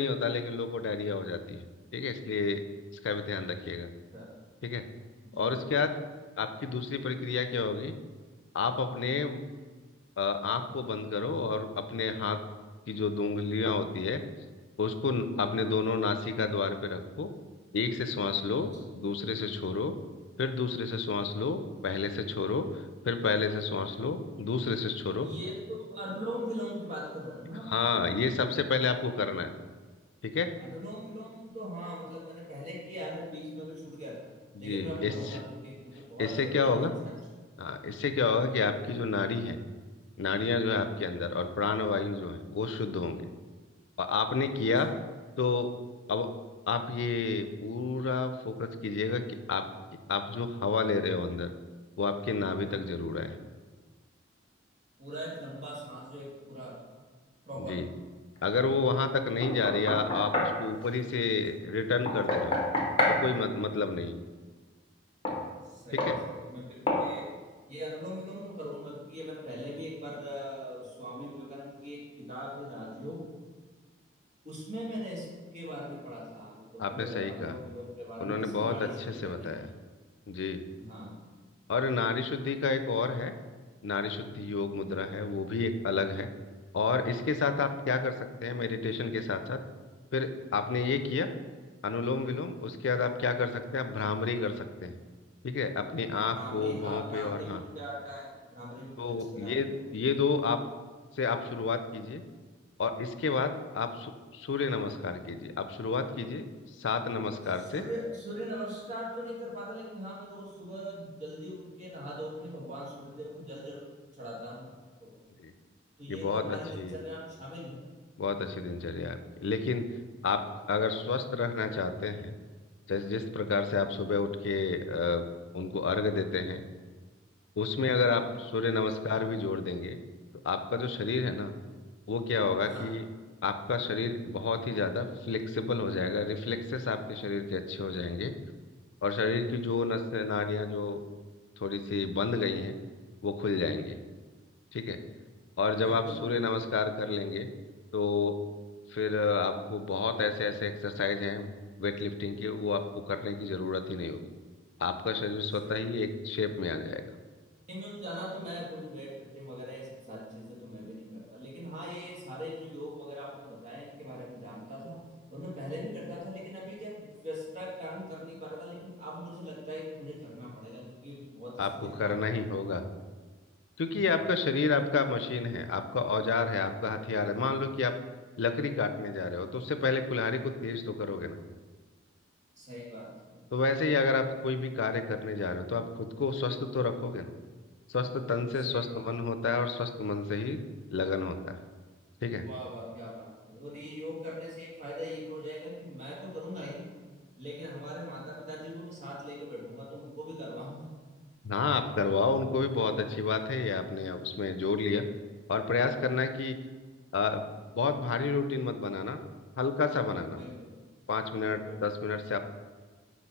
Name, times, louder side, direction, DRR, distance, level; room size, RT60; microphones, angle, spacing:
voice 1, 0.0-1.6 1.9-2.6 3.0-3.9 4.6-4.8 5.4-6.0 6.4-7.9 8.5-9.4 10.2-12.4 12.9-14.2 14.8-17.3 17.7-18.7 18.9-20.0 20.4-22.7 23.1-25.3 27.7-29.5 30.2-30.5 34.6-35.1 36.2-36.9 37.6-39.6 40.2-43.3 44.0-44.9 45.4-45.7 46.1-46.3 46.7-49.6 50.1-51.5 52.0-53.4 57.6-57.9 58.4-62.6 63.1-64.1 65.9-66.2 76.8-77.6 78.2-79.7 80.3-80.6 81.7-83.3 83.8-86.3 86.7-88.2 88.4-89.6 90.1-91.3 91.8-94.9 95.4-97.6 99.0-99.7 99.9-100.6 101.2-102.2 102.8-106.5 106.8-107.8 115.4-115.5 116.1-117.0 118.2-119.9 120.2-120.4 120.7-122.3 122.9-125.3 125.5-126.6 127.6-130.0 130.4-131.5 132.1-133.1 133.4-138.3 139.0-141.0 141.6-142.7 143.2-144.0 144.7-145.0 145.6-147.5 147.9-148.4 148.9-151.5 151.8-152.8 153.1-154.3 154.8-157.1 171.6-172.8 173.8-178.0 178.4-181.4 183.5-187.3 187.9-190.6 190.9-191.6 192.2-192.4 201.4-205.0 205.5-206.5 207.1-207.4 207.7-209.2 209.6-210.4 211.1-212.4, left 4 dB, 80° left, 10 dB, 0.4 m, -30 dB
voice 2, 5.2-5.6 15.3-15.5 18.6-18.7 25.2-27.7 30.6-34.3 34.6-37.1 40.7-40.9 44.9-45.0 52.6-52.9 55.0-56.8 57.5-57.8 65.7-67.3 67.7-73.2 74.4-75.3 75.5-79.7 80.8-81.2 96.2-99.8 107.6-115.1 116.0-117.8 132.6-132.9 145.8-146.7 155.6-155.7 157.7-165.0 165.3-172.2 173.9-174.2 182.6-183.4 188.6-189.0 192.5-196.8 197.4-200.9 210.3-210.8 211.4-211.9, equal, 40° right, -5 dB, 1.7 m, -41 dB
Knock, 59.4-60.6 62.1-63.2 65.2-65.4 66.0-66.2 66.9-67.1, left 2 dB, 30° left, 0.9 m, -28 dB
4.6 x 4.4 x 5.4 m, 1.4 s
head